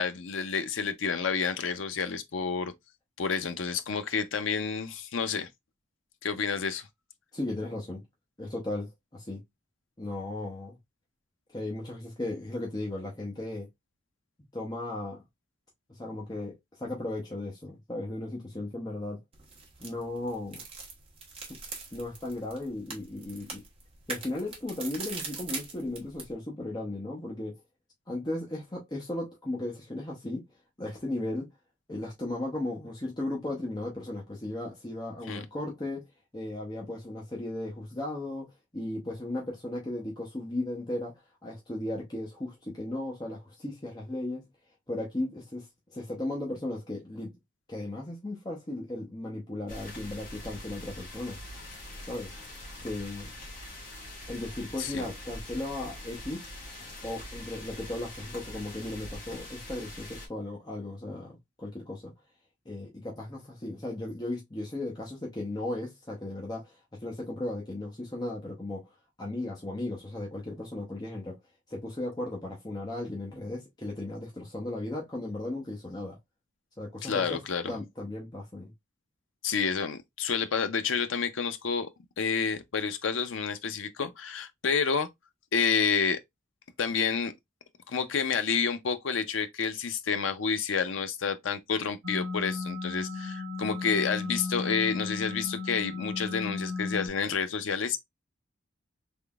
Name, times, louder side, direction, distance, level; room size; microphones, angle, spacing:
voice 1, 0.0-2.7 3.2-5.5 6.2-6.9 35.3-35.4 54.8-55.0 77.0-77.6 79.4-81.9 82.2-85.1 85.5-86.2 86.8-87.3 87.9-98.0, left 5 dB, 80° left, 0.5 m, -29 dB
voice 2, 7.3-8.0 8.4-9.4 10.0-10.8 11.5-13.7 14.5-15.2 15.9-19.2 19.8-20.6 21.5-21.6 21.9-23.6 24.1-27.5 28.1-30.4 30.8-31.5 31.9-36.0 36.3-44.5 44.9-47.3 47.7-51.4 52.1-52.3 52.8-53.3 54.3-56.4 57.0-62.1 62.7-68.8 69.2-71.3 71.7-76.2 76.8-77.4 77.7-78.7, left 1 dB, 20° left, 0.8 m, -36 dB
sound 1, 19.3-26.3, right 4 dB, 30° right, 1.1 m, -42 dB
sound 2, 49.7-60.3, left 1 dB, 45° left, 1.7 m, -43 dB
sound 3, 92.0-97.1, left 4 dB, 60° right, 0.9 m, -35 dB
3.6 x 3.3 x 2.3 m
head